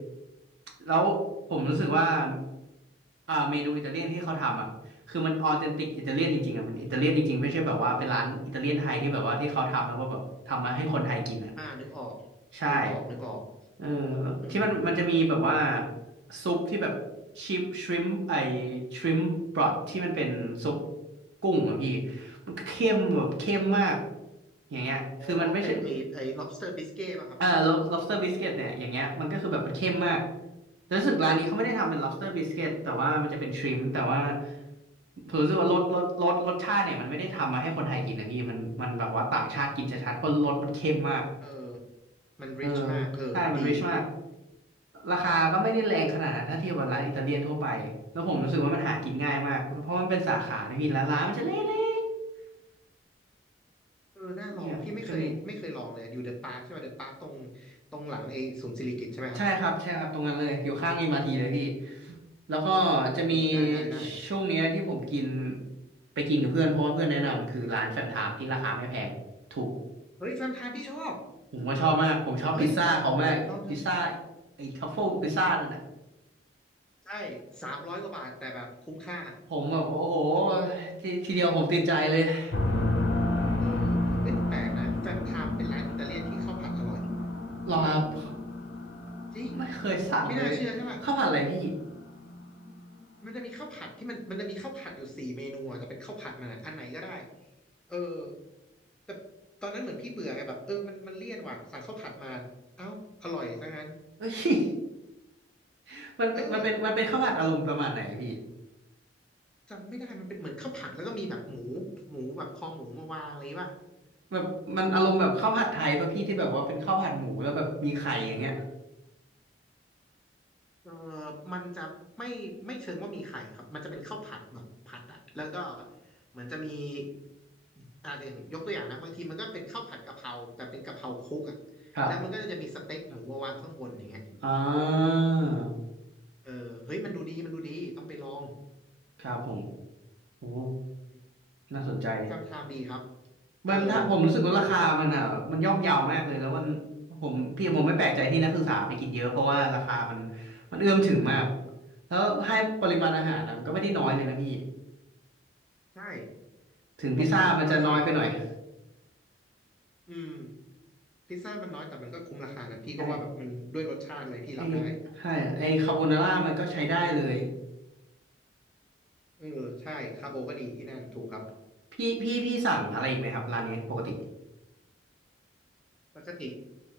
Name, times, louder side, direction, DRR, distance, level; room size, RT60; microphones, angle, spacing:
voice 1, 0.9-1.2 1.5-2.4 3.3-4.7 5.1-10.2 10.5-11.5 12.5-12.9 13.8-15.8 16.3-16.9 17.4-20.8 21.4-24.0 24.7-25.9 27.4-30.2 30.9-34.5 35.3-41.2 42.6-42.9 43.3-44.0 45.0-52.0 54.6-54.8 55.1-55.3 59.4-62.2 62.5-65.6 66.2-69.1 69.5-69.7 71.5-73.4 73.7-74.1 74.6-75.8 79.5-82.6 87.7-88.3 89.6-90.6 91.0-91.7 104.2-104.7 105.9-108.4 114.3-118.5 131.9-132.1 134.4-135.7 139.2-139.7 140.4-140.7 141.7-142.3 143.6-146.8 147.2-151.5 152.1-154.6 157.0-158.4 163.0-163.2 164.6-164.8 165.2-167.4 172.0-174.1, right 1 dB, 70° right, 2 dB, 0.4 m, -27 dB
voice 2, 11.6-12.2 12.7-13.4 14.4-14.8 25.2-27.4 41.4-41.8 42.4-43.8 49.2-49.4 54.2-59.4 63.3-64.1 70.2-71.2 72.5-72.8 73.5-73.8 77.0-79.4 83.6-87.1 89.3-89.7 90.3-91.0 93.2-97.3 97.9-98.3 99.1-99.2 99.6-102.4 102.8-104.0 106.3-106.7 109.7-113.7 120.8-121.9 122.2-125.9 126.3-127.1 127.8-134.2 136.4-138.5 142.3-143.0 143.7-144.1 156.0-156.3 157.1-158.1 160.1-160.5 161.3-165.0 169.4-171.5 176.1-176.6, equal, 5° left, 0 dB, 0.4 m, -38 dB
sound 1, 82.5-92.9, left 1 dB, 85° left, 0.5 m, -31 dB
2.5 x 2.3 x 3.4 m, 0.94 s
head